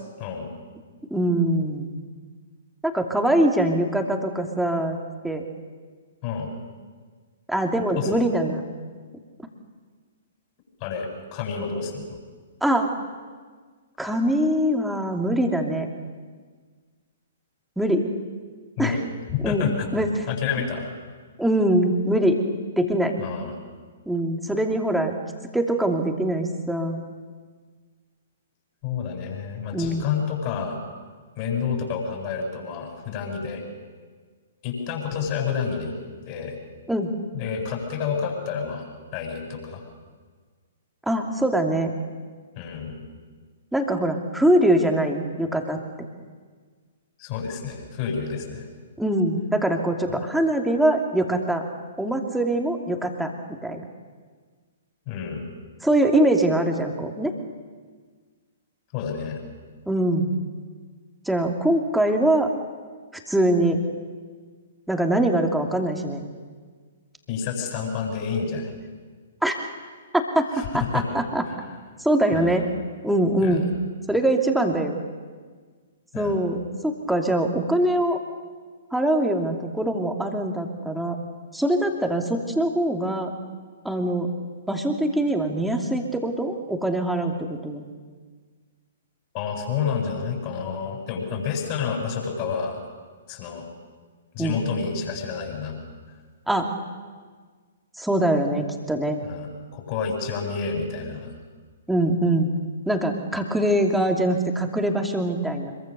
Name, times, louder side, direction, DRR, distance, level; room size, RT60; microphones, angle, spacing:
voice 1, 1.1-2.0 2.8-5.0 5.2-5.4 7.5-8.6 12.6-12.9 14.0-15.9 17.8-18.1 18.8-19.0 19.4-20.3 20.6-20.7 21.4-22.4 22.8-23.2 24.1-25.2 25.5-27.0 29.7-30.1 36.9-37.1 41.1-41.9 43.7-45.8 49.0-51.6 52.0-53.8 55.8-57.3 59.9-60.3 61.2-62.5 63.3-63.8 64.9-66.2 69.4-69.6 70.1-71.4 72.0-72.7 73.0-73.7 74.1-75.0 76.1-78.2 78.9-81.2 81.5-83.3 83.8-84.3 84.7-87.8 94.4-94.6 96.5-96.7 98.0-99.2 101.9-102.5 102.9-105.7, right 1 dB, ahead, 3 dB, 2.8 m, -23 dB
voice 2, 6.2-6.5 7.9-8.2 10.8-12.0 18.8-19.0 19.3-20.9 23.2-23.5 28.8-30.8 31.4-33.6 34.6-36.0 36.3-36.6 37.3-38.8 39.1-39.8 42.6-43.0 47.2-48.7 50.1-50.3 55.1-55.4 58.9-59.4 67.3-68.7 70.5-71.0 71.5-71.6 72.3-72.5 73.4-73.7 76.1-76.4 89.3-92.8 93.3-93.6 94.3-95.8 99.2-101.3, left 6 dB, 35° left, 1 dB, 8.0 m, -29 dB
26.0 x 23.0 x 6.9 m, 1.5 s
figure-of-eight pair, 120°, 0 cm